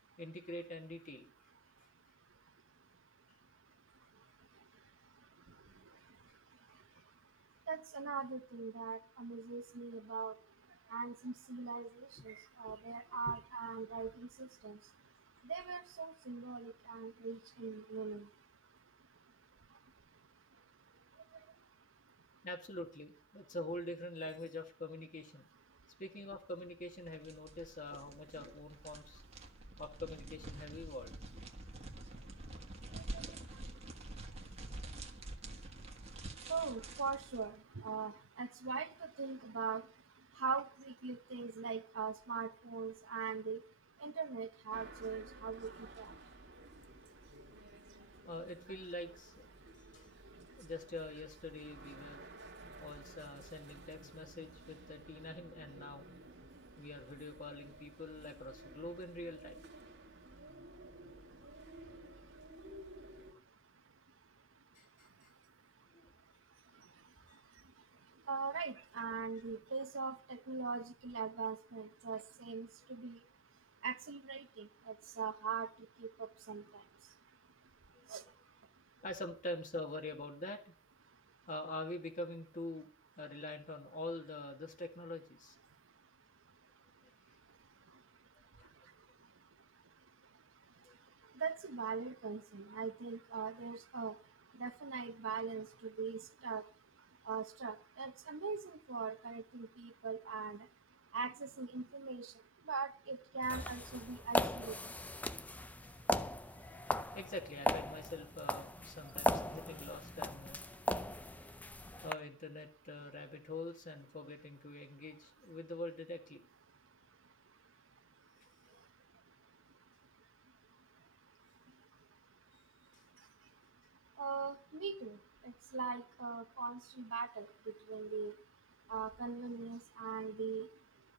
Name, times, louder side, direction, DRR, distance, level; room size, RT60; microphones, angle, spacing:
voice 1, 0.2-1.3 12.7-12.8 13.3-13.4 22.4-25.5 26.0-29.2 29.8-31.1 48.2-49.5 49.7-50.1 50.6-52.3 52.8-56.1 56.8-59.6 62.6-62.7 64.8-65.1 65.9-66.1 67.3-67.4 67.8-68.0 79.0-80.7 81.5-82.9 83.2-85.6 88.6-88.7 90.9-91.0 107.1-110.6 111.1-111.2 112.0-116.4 122.9-123.0, left 1 dB, 40° left, 3 dB, 2.0 m, -45 dB
voice 2, 7.7-10.3 10.9-14.8 15.4-18.3 36.5-39.8 40.4-43.6 44.0-46.1 68.3-73.2 73.8-75.7 76.0-76.1 76.5-76.8 78.1-78.2 91.4-94.1 94.6-96.6 97.3-100.7 101.1-102.3 102.7-104.7 124.2-125.2 125.4-127.5 127.9-128.3 128.9-130.7, right 5 dB, 80° right, 10 dB, 0.9 m, -41 dB
sound 1, 26.8-37.5, right 1 dB, 35° right, 1.5 m, -48 dB
sound 2, 44.7-63.3, right 2 dB, 60° right, 1.9 m, -55 dB
sound 3, 103.4-112.1, left 1 dB, 10° left, 0.5 m, -38 dB
13.0 x 5.0 x 8.3 m, 0.42 s
head